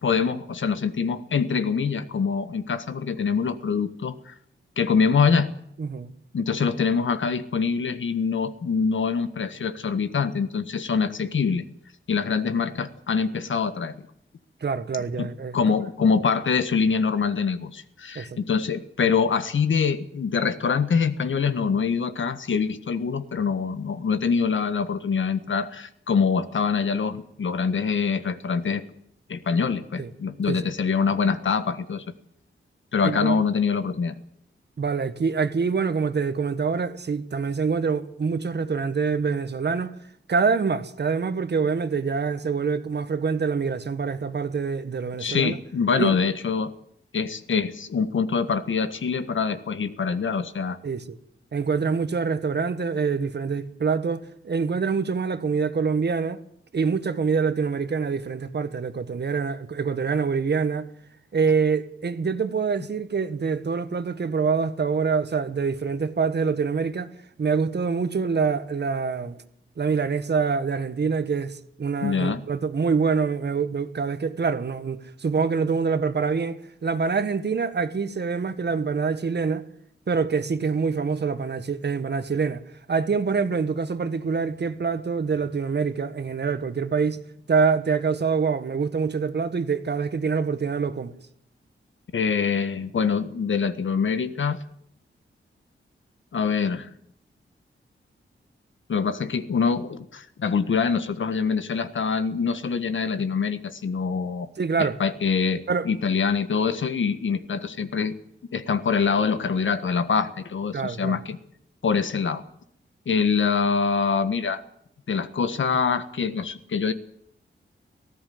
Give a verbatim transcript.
podemos, o sea, nos sentimos, entre comillas, como en casa porque tenemos los productos que comemos allá. Uh-huh. Entonces los tenemos acá disponibles y no, no en un precio exorbitante, entonces son asequibles. Y las grandes marcas han empezado a traerlo. Claro, claro. Ya, eh, como, como parte de su línea normal de negocio. Eso. Entonces, pero así de, de restaurantes españoles no, no he ido acá, sí he visto algunos, pero no, no, no he tenido la, la oportunidad de entrar como estaban allá los, los grandes eh, restaurantes españoles, pues, sí, donde sí. te servían unas buenas tapas y todo eso. Pero acá no, no he tenido la oportunidad. Vale, aquí, aquí, bueno, como te comentaba ahora, sí, también se encuentran muchos restaurantes venezolanos, cada vez más, cada vez más porque obviamente ya se vuelve más frecuente la migración para esta parte de, de los venezolanos. Sí, bueno, de hecho es, es un punto de partida Chile para después ir para allá, o sea... Sí, sí. Encuentras muchos restaurantes, eh, diferentes platos, encuentras mucho más la comida colombiana y mucha comida latinoamericana de diferentes partes, la ecuatoriana, ecuatoriana boliviana. Eh, yo te puedo decir que de todos los platos que he probado hasta ahora, o sea, de diferentes partes de Latinoamérica, me ha gustado mucho la, la, la milanesa de Argentina, que es una, yeah. un plato muy bueno. Me, me, cada vez que, claro, no, supongo que no todo el mundo la prepara bien. La empanada argentina aquí se ve más que la empanada chilena, pero que sí que es muy famosa la empanada, empanada chilena. A ti, por ejemplo, en tu caso particular, ¿qué plato de Latinoamérica, en general, cualquier país, te ha, te ha causado, wow, me gusta mucho este plato y te, cada vez que tienes la oportunidad lo comes? Eh, bueno, de Latinoamérica, a ver, lo que pasa es que uno, la cultura de nosotros allá en Venezuela estaba no solo llena de Latinoamérica, sino sí, claro. eh, claro. italiana y todo eso, y, y mis platos siempre están por el lado de los carbohidratos, de la pasta y todo eso, claro, o sea, claro. más que por ese lado. El, uh, mira, de las cosas que, que yo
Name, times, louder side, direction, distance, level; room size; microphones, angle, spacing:
voice 1, 0.0-4.3 4.8-5.5 6.3-11.6 12.1-13.9 15.2-15.3 15.5-28.8 29.3-32.0 32.9-34.1 45.2-46.7 47.1-50.8 72.0-72.4 92.1-94.6 96.3-96.9 98.9-104.5 104.8-108.1 108.5-111.4 111.8-112.4 113.0-114.6 115.1-116.9, left 5 dB, 70° left, 1.5 m, -24 dB
voice 2, 5.8-6.1 14.6-15.6 18.1-18.4 30.0-30.1 30.5-30.6 33.0-33.4 34.8-39.9 40.3-45.6 46.0-46.2 50.8-51.2 51.5-56.4 56.7-60.9 61.3-67.1 67.4-69.4 69.8-79.7 80.1-82.6 82.9-87.2 87.5-91.1 104.6-105.0 105.7-105.9 110.7-111.2, right 5 dB, 55° right, 1.6 m, -25 dB
18.0 x 15.5 x 9.5 m
wide cardioid pair, 100°, 21 cm